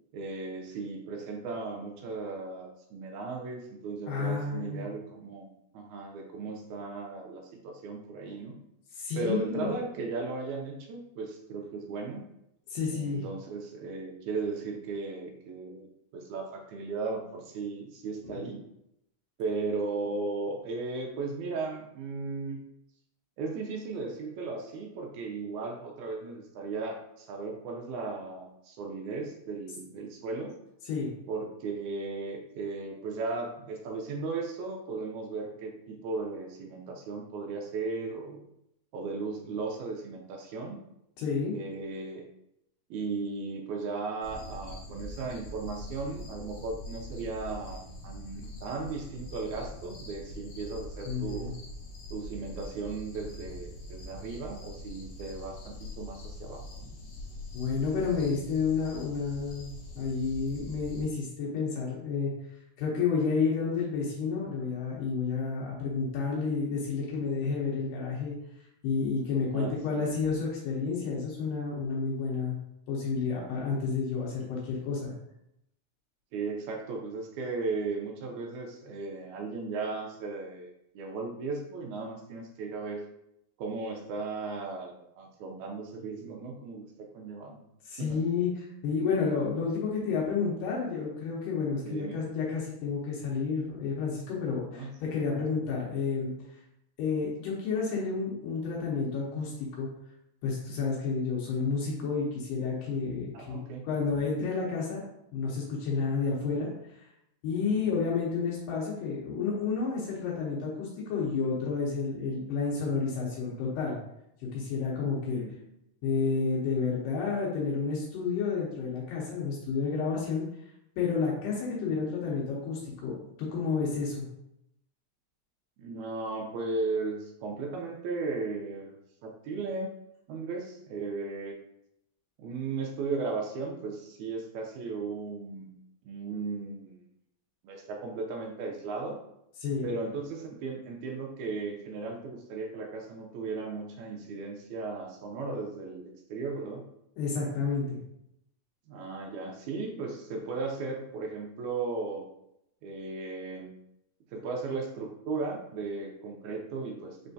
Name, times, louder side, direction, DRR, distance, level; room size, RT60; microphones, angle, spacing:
voice 1, 0.1-5.5 5.7-8.6 9.2-12.2 12.9-18.6 19.4-22.6 23.4-30.6 31.3-38.4 38.9-40.8 41.5-42.3 42.9-51.6 52.1-57.0 69.5-70.1 76.3-83.0 83.6-86.9 87.1-87.6 88.0-88.2 91.8-92.2 94.7-94.9 95.5-95.6 103.3-103.9 107.8-108.0 115.3-115.5 121.9-122.0 125.8-129.0 129.2-129.9 130.3-131.5 132.4-135.7 136.1-137.0 137.6-139.2 139.8-146.8 148.9-152.3 152.8-153.7 154.3-157.3, right 3 dB, 80° right, 1 dB, 1.8 m, -36 dB
voice 2, 4.1-4.9 8.3-8.4 8.9-9.7 12.7-13.2 30.9-31.1 41.2-41.5 51.1-51.5 57.5-62.3 62.8-68.4 68.8-72.6 72.9-75.1 87.9-96.3 97.0-99.9 100.4-105.0 105.3-106.7 107.0-107.1 107.4-114.0 114.5-115.4 116.0-120.5 121.0-124.3 139.6-139.9 147.2-148.0, left 5 dB, 90° left, -4 dB, 2.5 m, -30 dB
sound 1, 44.2-61.0, left 1 dB, 75° left, 1.6 m, -43 dB
5.3 x 3.3 x 2.6 m, 0.81 s
omnidirectional pair, 3.8 m